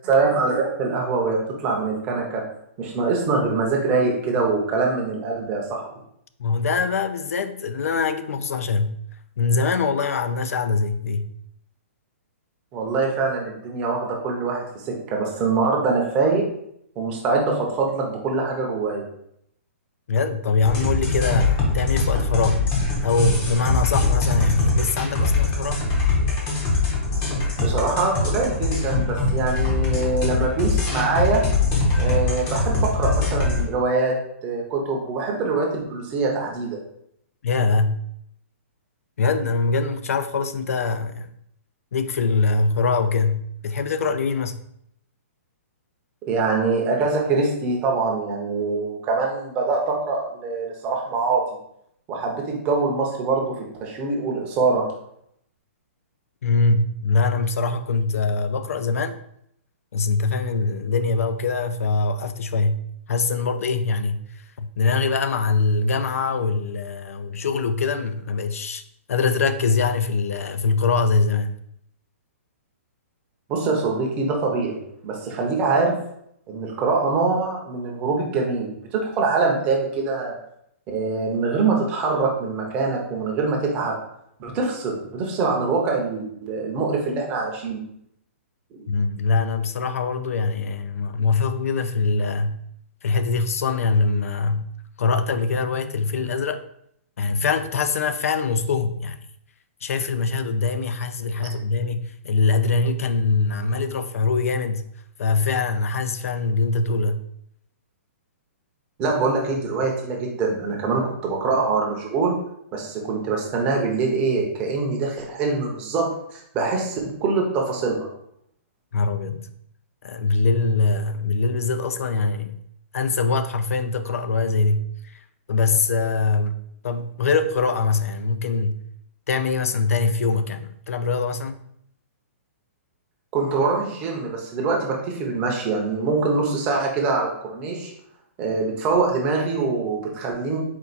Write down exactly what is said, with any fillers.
سلام على ريحة القهوة وهي بتطلع من الكنكة. مش ناقصنا غير مزاج رايق كده وكلام من القلب يا صاحبي. ما هو ده بقى بالذات اللي انا جيت مخصوص عشانه. من زمان والله ما عندناش قعده زي دي. والله فعلا الدنيا واخدة كل واحد في سكة، بس النهاردة أنا فايق ومستعد أفضفض لك بكل حاجة جوايا. بجد؟ طب يا عم قول لي كده، بتعمل ايه في وقت فراغك؟ او بمعنى صح مثلا، يعني لسه عندك اصلا وقت فراغ؟ بصراحة قليل جدا، بس يعني لما بيمسك معايا آه، بحب أقرأ مثلا روايات، آه، كتب، وبحب الروايات البوليسية تحديدا. ياه، بجد انا بجد ما كنتش عارف خالص انت ليك في القراءه وكده. بتحب تقرا لمين مثلا؟ يعني أجاثا كريستي طبعا يعني، وكمان بدأت أقرأ ل- لصلاح معاطي، وحبيت الجو المصري برضو في التشويق والإثارة. امم لا انا بصراحه كنت آه، بقرا زمان، بس انت فاهم الدنيا بقى وكده فوقفت شويه. حاسس ان برضه ايه يعني، دماغي بقى مع الجامعه وال- والشغل وكده ما بقتش قادره تركز يعني في ال- في القراءه زي زمان. بص يا صديقي، ده طبيعي، بس خليك عارف إن القراءة نوع من الهروب الجميل، بتدخل عالم تاني كده، آه، من غير ما تتحرك من مكانك ومن غير ما تتعب. بتفصل بتفصل عن الواقع ال- المقرف اللي احنا عايشينه. مم. لا انا بصراحه برضه يعني موافق جدا في ال- في الحته دي، خصوصا يعني لما قرات قبل كده روايه الفيل الازرق. يعني فعلا كنت حاسس ان انا فعلا وسطهم يعني، شايف المشاهد قدامي، حاسس بالحاجات قدامي، الادرينالين كان عمال يضرب في عروقي جامد. ففعلا انا حاسس فعلا اللي انت تقوله ده. لا بقول لك ايه، دي رواية تقيلة جدا. انا كمان كنت بقرأها وانا مشغول، بس كنت بستناها بالليل، ايه كأني داخل حلم بالظبط. بحس بكل تفاصيلها. نهار ابيض! بالليل، بالليل بالذات اصلا يعني انسب وقت حرفيا تقرا روايه زي دي. بس آه، طب غير القراءه مثلا، يعني ممكن تعمل ايه مثلا تاني في يومك؟ يعني تلعب رياضه مثلا؟ كنت بروح الجيم، بس دلوقتي بكتفي بالمشي، يعني ممكن نص ساعة كده على الكورنيش. آه، بتفوق دماغي وبتخليني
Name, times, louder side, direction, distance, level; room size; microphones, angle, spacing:
voice 1, 0.0-2.4 2.8-5.8 12.7-16.4 17.0-19.0 27.6-31.4 32.0-34.1 34.4-36.8 46.3-51.4 52.1-54.8 73.5-74.8 75.0-75.9 76.5-80.3 80.9-83.9 84.4-87.8 88.7-88.8 109.0-112.3 112.7-118.1 133.3-137.9 138.4-140.6, right 4 dB, 15° right, 0.6 m, -24 dB
voice 2, 6.4-9.0 9.4-11.3 20.1-22.7 23.0-25.8 37.4-38.0 39.2-41.3 41.9-44.6 56.4-59.2 59.9-68.8 69.1-71.6 88.9-92.6 93.0-94.7 95.0-96.6 97.2-99.2 99.8-104.9 105.2-107.2 118.9-119.5 120.0-122.6 122.9-126.6 126.8-128.8 129.3-131.6, left 4 dB, 90° left, 0.4 m, -23 dB
sound 1, 20.6-33.6, left 3 dB, 20° left, 0.6 m, -22 dB
4.4 x 2.3 x 4.0 m
hypercardioid pair, 170°, 7 cm